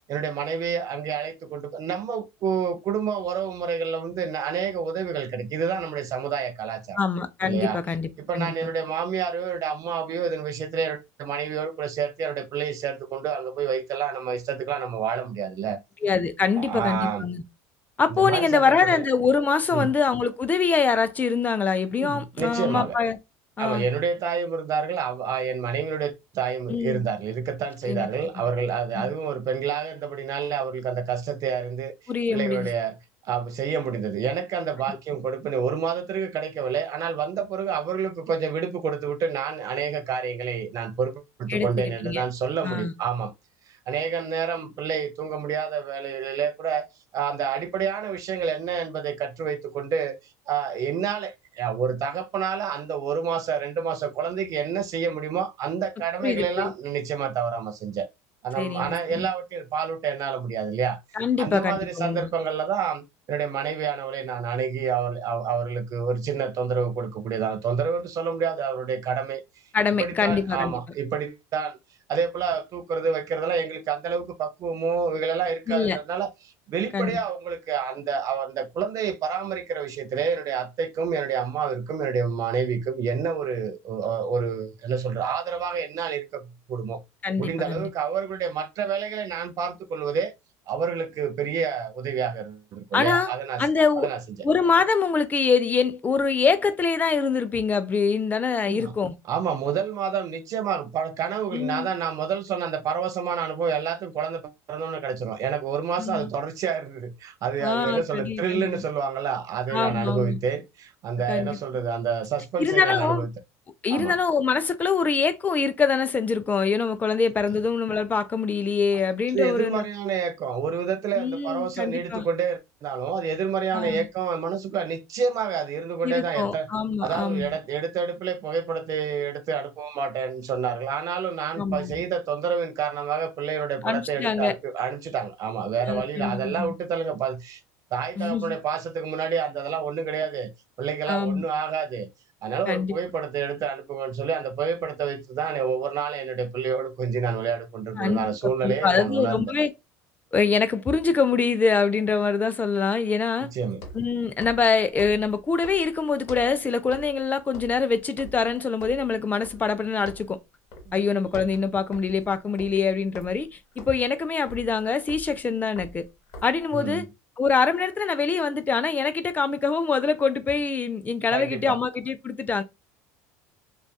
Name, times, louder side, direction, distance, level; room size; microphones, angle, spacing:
voice 1, 0.1-7.0 7.4-7.8 8.2-15.8 16.6-17.3 18.1-19.0 19.7-19.9 22.0-23.0 23.6-31.9 32.3-33.0 33.2-43.3 43.9-46.9 47.1-50.2 50.5-58.1 58.4-61.0 61.4-69.4 70.0-71.8 72.1-87.0 87.4-90.3 90.7-93.6 94.0-94.2 98.7-98.9 99.3-113.3 113.9-114.1 119.3-126.7 127.0-137.6 137.9-140.5 140.8-142.1 142.4-149.5 153.5-153.8 160.9-161.0 166.7-167.0 171.3-171.8, right 7 dB, 45° right, 0.4 m, -28 dB
voice 2, 7.0-8.1 8.3-8.5 16.0-17.4 18.0-23.2 23.6-23.8 26.7-27.0 27.9-28.1 28.4-28.5 29.0-29.1 32.1-32.7 41.5-42.2 42.6-42.9 56.2-56.7 58.6-59.3 61.2-62.3 69.7-70.7 75.7-76.0 76.9-77.2 87.2-87.9 92.9-93.3 93.6-94.1 94.4-99.1 101.5-101.9 106.0-106.3 107.6-108.8 109.7-110.4 111.3-111.6 112.6-113.3 113.8-119.9 121.2-122.3 123.7-124.1 126.0-127.5 131.6-132.0 133.8-134.5 135.8-136.7 138.2-138.6 141.1-141.4 142.7-142.9 148.0-148.3 148.6-149.7 150.3-153.5 153.9-160.4 160.9-166.1 166.4-167.0 167.4-172.6, left 5 dB, 20° left, 0.4 m, -24 dB
sound 1, 153.7-156.6 156.9-157.2 157.5-159.8 160.1-160.4 160.7-161.0 161.2-166.7, left 1 dB, 65° left, 1.0 m, -44 dB
2.6 x 2.3 x 2.2 m
supercardioid pair, 100°, 8 cm